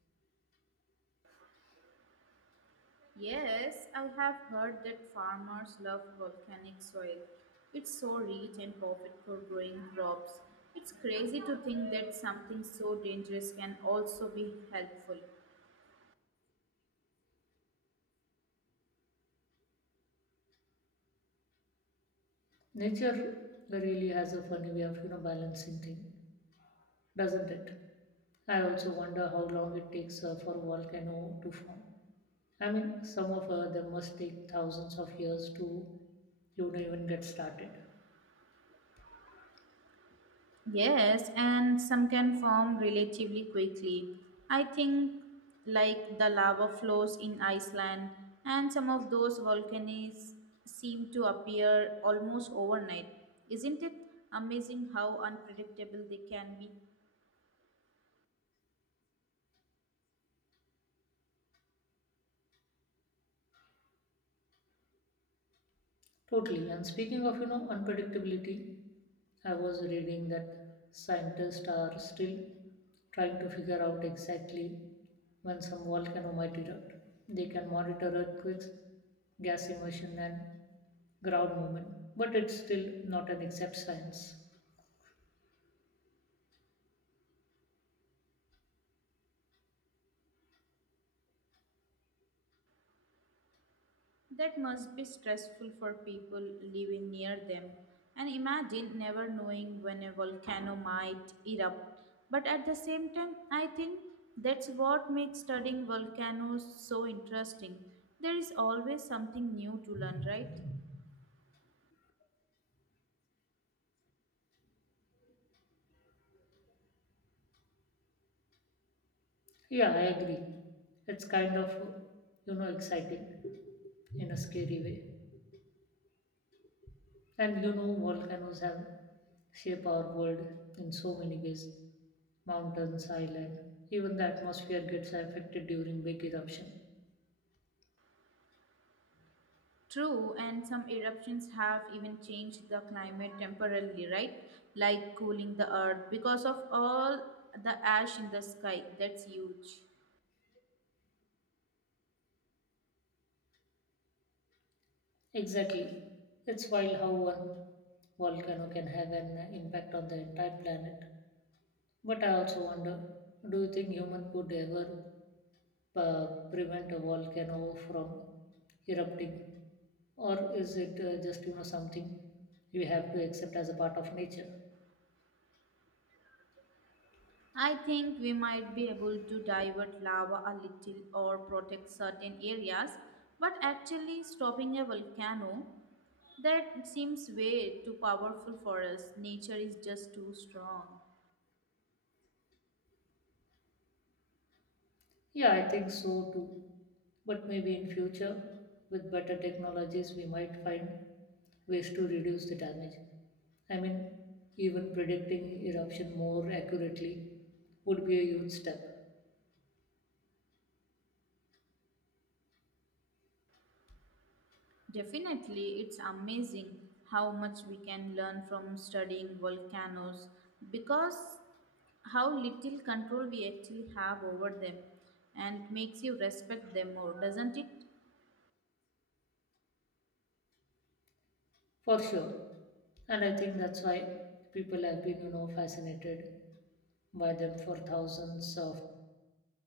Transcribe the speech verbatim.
Yes, I have heard that farmers love volcanic soil. It's so rich and perfect for growing crops. It's crazy to think that something so dangerous can also be helpful. Nature really has a funny way of you know balancing thing, doesn't it? I also wonder how long it takes uh, for a volcano to form. I mean, some of uh, them must take thousands of years to you know even get started. Yes, and some can form relatively quickly. I think, like the lava flows in Iceland, and some of those volcanoes seem to appear almost overnight. Isn't it amazing how unpredictable they can be? Totally. And speaking of you know unpredictability, I was reading that scientists are still trying to figure out exactly when some volcano might erupt. They can monitor earthquakes, gas emission, and ground movement, but it's still not an exact science. That must be stressful for people living near them. And imagine never knowing when a volcano might erupt. But at the same time, I think that's what makes studying volcanoes so interesting. There is always something new to learn, right? Yeah, I agree. It's kind of you know exciting in a scary way. And you know, volcanoes have shaped our world in so many ways. Mountains, island, even the atmosphere gets affected during big eruption. True, and some eruptions have even changed the climate temporarily, right? Like cooling the earth because of all the ash in the sky. That's huge. Exactly. It's wild how one volcano can have an impact on the entire planet. But I also wonder, do you think human could ever uh, prevent a volcano from erupting, or is it uh, just you know something you have to accept as a part of nature? I think we might be able to divert lava a little or protect certain areas, but actually stopping a volcano, that seems way too powerful for us. Nature is just too strong. Yeah, I think so too. But maybe in future, with better technologies, we might find ways to reduce the damage. I mean, even predicting eruption more accurately would be a huge step. Definitely, it's amazing how much we can learn from studying volcanoes because how little control we actually have over them, and it makes you respect them more, doesn't it? For sure. And I think that's why people have been, you know, fascinated by them for thousands of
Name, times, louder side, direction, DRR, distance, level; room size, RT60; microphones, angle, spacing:
voice 1, 3.2-7.2 7.7-9.0 9.3-10.2 10.7-15.2 39.0-39.3 40.7-44.0 44.5-45.2 45.6-48.1 48.4-50.1 50.8-53.0 53.5-53.9 54.3-56.7 94.3-97.7 98.2-101.8 102.3-104.0 104.4-107.8 108.2-110.5 139.9-144.3 144.7-147.2 147.5-149.8 177.5-182.9 183.4-185.6 186.4-191.0 214.9-216.8 217.1-220.2 220.6-221.2 222.0-224.9 225.3-227.6, right 3 dB, 80° right, 7 dB, 1.4 m, -35 dB
voice 2, 22.7-23.3 23.7-26.0 27.1-27.6 28.5-31.8 32.6-35.8 36.6-37.7 39.3-39.4 66.3-68.6 69.4-70.4 70.9-72.4 73.1-74.7 75.4-76.8 77.3-78.6 79.4-80.4 81.2-84.3 110.0-110.7 119.7-120.4 121.1-121.9 122.5-125.0 127.4-128.8 129.5-130.5 130.8-131.6 132.5-133.6 133.9-136.7 155.3-155.9 156.5-157.5 158.2-160.9 162.0-163.0 163.4-164.9 165.9-168.2 168.9-169.4 170.2-172.1 172.7-174.5 195.3-196.5 197.2-198.4 198.9-200.9 201.7-202.9 203.7-204.0 204.6-207.2 207.8-208.8 231.9-232.3 233.1-234.1 234.5-236.3 237.1-238.8, left 2 dB, 50° left, 2 dB, 3.0 m, -35 dB
29.0 x 21.0 x 6.4 m, 1.1 s
head